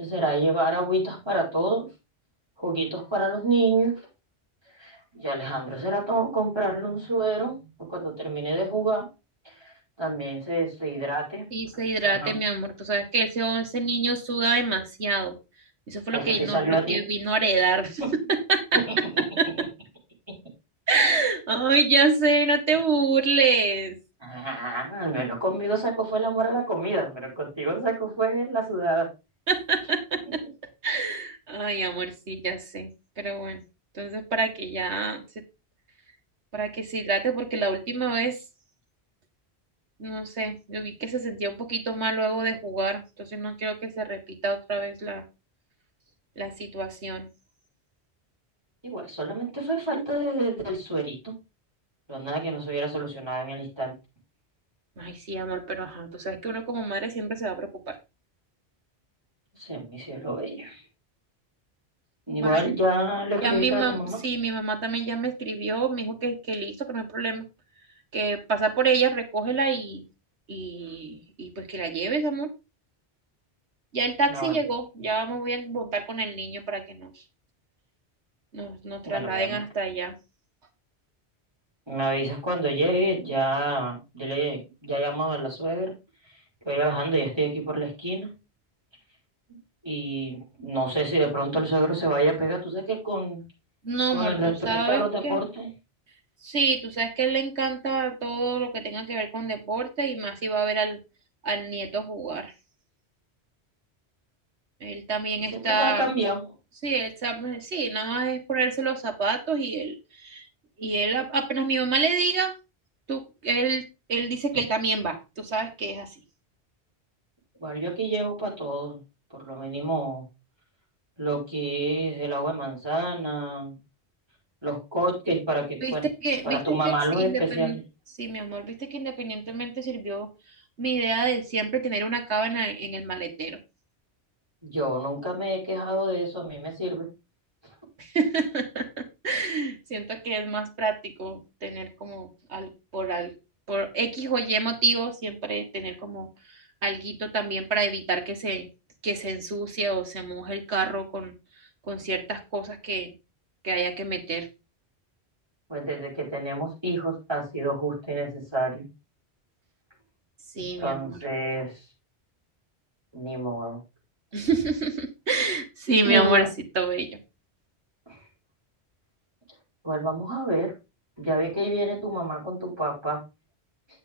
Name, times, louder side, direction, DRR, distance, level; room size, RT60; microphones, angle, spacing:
voice 1, 0.0-1.9 2.6-3.9 4.8-7.6 7.9-9.1 9.4-9.7 10.0-11.5 12.0-12.3 16.1-17.0 18.0-18.1 18.7-18.9 20.3-20.4 24.2-29.1 48.8-51.3 52.1-53.9 59.5-60.8 62.3-64.2 74.3-74.5 79.0-79.6 81.9-86.0 86.7-88.3 89.8-93.4 94.1-95.7 105.6-106.5 117.6-119.0 119.4-120.2 121.2-123.8 124.6-126.1 126.4-127.8 134.6-137.1 155.7-158.9 160.8-161.7 163.1-163.8 166.0-166.5 168.1-168.2 169.8-170.7 171.2-173.2, right 2 dB, 25° right, -5 dB, 5.4 m, -27 dB
voice 2, 11.5-15.4 15.9-19.7 20.9-24.0 29.5-30.4 30.8-32.9 33.2-33.6 33.9-35.2 36.5-38.4 40.0-45.2 46.4-47.3 55.0-58.0 62.4-62.6 63.4-64.0 64.2-67.4 68.1-70.1 70.5-72.5 73.9-77.1 78.5-80.2 93.8-95.4 96.4-101.0 101.4-102.5 104.8-106.1 106.8-110.5 110.8-112.6 113.1-116.1 125.8-125.9 126.2-127.8 128.2-130.3 130.8-133.6 138.0-143.3 143.7-146.3 146.8-148.7 149.0-151.3 151.9-153.1 153.6-154.5 160.6-161.2 164.3-166.5 166.8-167.2, right 4 dB, 80° right, 5 dB, 2.0 m, -27 dB
9.0 x 8.3 x 3.9 m, 0.27 s
omnidirectional pair, 1.1 m